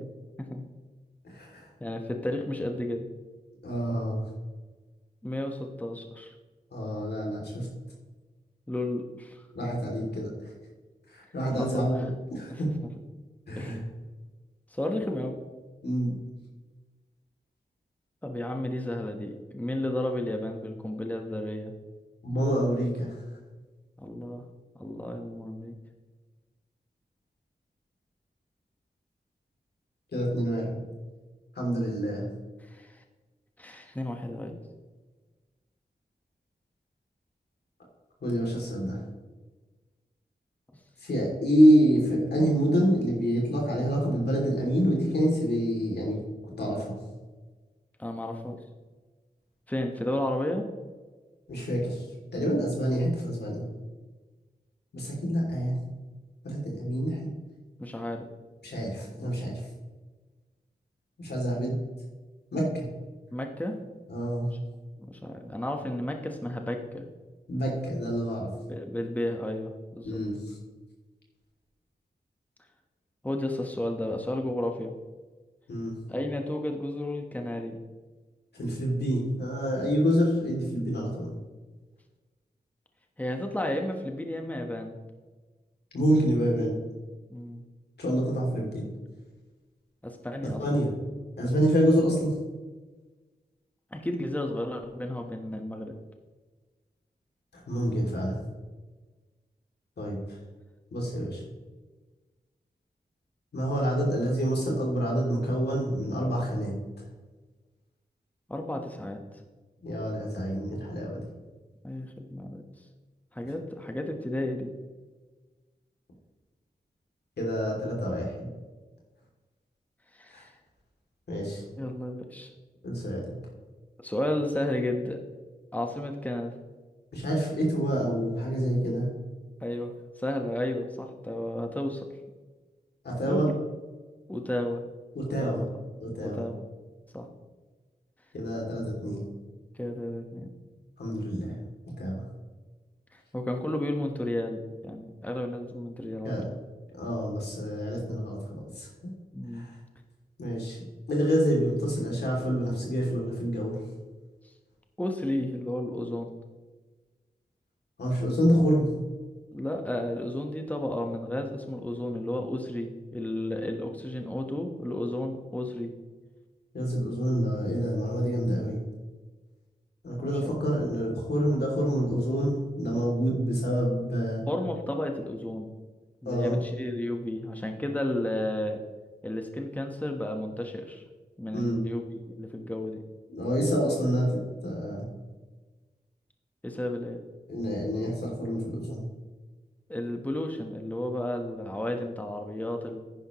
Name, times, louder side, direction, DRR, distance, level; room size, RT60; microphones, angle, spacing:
voice 1, 1.2-1.7 3.6-4.2 6.7-7.7 9.5-10.3 11.1-12.7 13.5-13.8 15.8-16.2 22.2-23.1 30.1-30.8 31.6-32.2 38.2-39.0 41.0-46.2 46.6-47.0 51.5-52.0 52.3-53.6 54.9-55.8 56.4-57.2 58.6-59.6 61.2-61.8 62.5-62.8 64.1-64.5 67.5-68.5 70.0-70.3 75.7-75.9 78.5-81.3 85.9-86.7 88.0-88.8 90.6-90.9 91.4-92.3 97.5-98.4 100.0-100.2 100.9-101.4 103.5-106.7 109.8-111.2 117.4-118.5 120.3-120.4 121.3-121.6 122.8-123.3 127.1-129.1 133.0-133.5 135.1-135.6 136.0-136.4 138.3-139.2 141.0-141.6 142.0-142.2 146.2-146.4 147.0-148.9 149.5-149.7 150.4-150.8 151.1-153.8 158.0-158.9 166.7-168.8 170.0-174.4 176.3-176.6 181.5-181.8 183.3-185.1 187.5-189.0, equal, 80° left, -1 dB, 2.7 m, -27 dB
voice 2, 1.8-3.1 5.2-6.3 8.7-9.4 11.6-12.1 12.5-12.6 13.5-13.8 14.7-15.4 18.2-21.7 24.0-24.4 24.8-25.7 32.6-33.0 33.6-34.5 48.0-48.6 49.7-50.7 57.8-58.3 63.3-63.8 64.5-64.6 65.0-67.0 68.7-70.2 73.2-74.9 76.1-77.8 83.2-85.0 87.3-87.6 90.0-90.8 93.9-95.9 108.5-109.2 111.8-112.6 113.3-114.7 120.1-120.5 121.8-122.5 124.0-125.2 125.7-126.5 129.6-132.1 133.2-133.6 134.3-134.8 135.4-135.7 136.2-136.6 137.1-137.3 139.7-140.5 143.1-146.6 149.3-149.7 155.0-156.3 159.5-165.9 170.2-170.6 174.5-175.7 176.2-178.8 179.2-181.0 181.4-183.0 186.6-187.2 189.9-193.0, left 1 dB, 10° left, 4 dB, 1.2 m, -32 dB
10.5 x 10.0 x 3.1 m, 1.3 s
cardioid pair, 60°, 17 cm